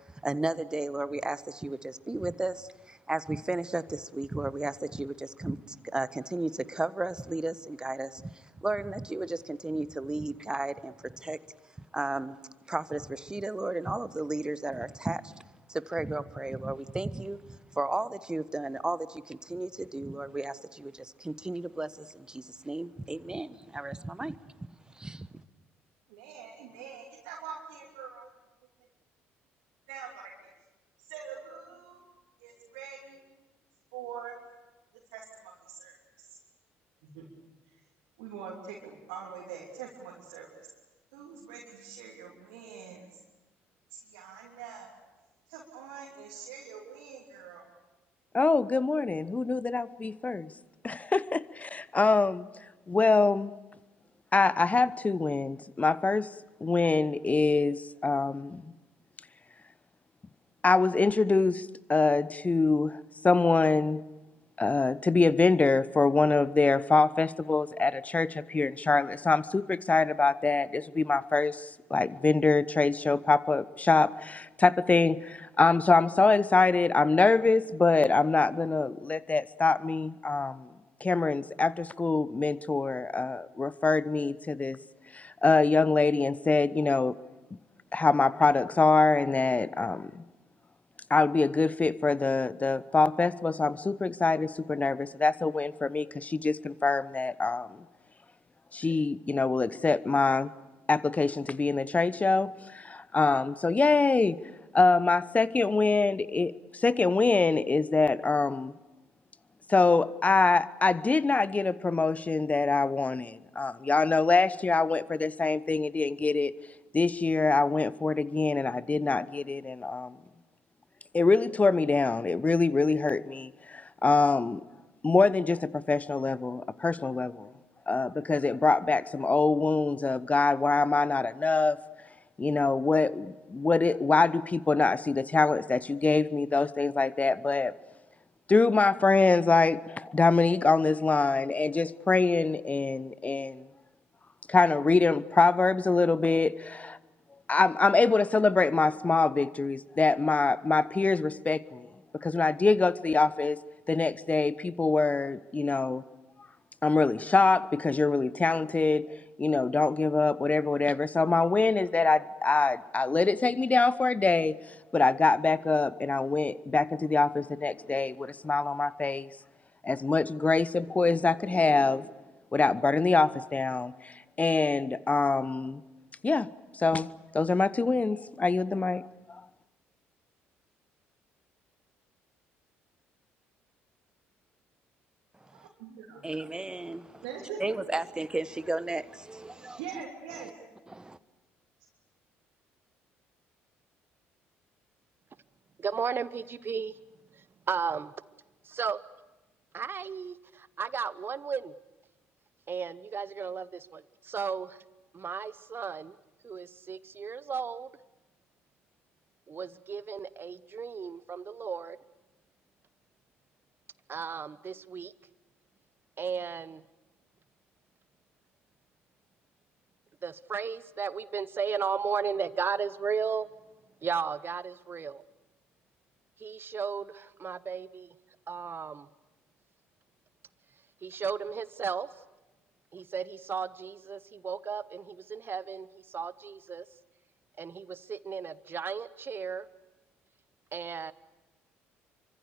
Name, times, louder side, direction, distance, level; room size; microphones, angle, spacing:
voice 1, 0.1-11.4 11.9-12.4 12.7-15.4 15.7-24.4 24.9-25.4 185.3-185.7 186.2-187.2 187.6-189.8 190.9-191.2, right 2 dB, 10° right, 1.2 m, -34 dB
voice 2, 26.1-28.3 29.9-30.5 31.0-32.0 32.4-33.2 33.9-34.4 35.1-36.4 37.0-37.2 38.2-40.7 41.1-43.2 43.9-44.9 45.5-47.7 185.5-186.3 187.2-187.8 189.8-190.5, right 7 dB, 70° right, 3.3 m, -44 dB
voice 3, 48.3-50.5 50.8-52.5 52.9-53.5 54.3-56.3 56.6-58.7 60.6-63.0 63.2-64.0 64.6-80.7 81.0-84.8 85.1-87.2 87.9-90.2 91.1-97.8 98.7-100.5 100.9-104.4 104.7-108.7 109.7-116.5 116.9-120.2 121.1-124.6 125.0-127.5 127.9-131.8 132.4-137.7 138.5-143.7 144.5-147.0 147.5-151.9 152.1-156.0 156.8-159.1 159.4-164.6 164.9-169.3 169.8-172.1 172.5-175.8 176.2-176.5 176.7-177.1 177.3-179.4, left 3 dB, 20° left, 0.9 m, -25 dB
voice 4, 195.8-197.0 197.3-198.1 198.6-199.0 199.7-201.7 202.7-204.8 205.1-206.2 206.4-207.9 209.5-212.0 214.1-215.1 216.2-216.8 220.2-223.5 224.0-225.2 226.4-228.1 228.5-229.1 231.0-232.1 232.9-236.9 237.6-239.7 240.7-241.1, right 6 dB, 35° right, 0.9 m, -35 dB
28.0 x 24.5 x 6.9 m
figure-of-eight pair, 50°, 7 cm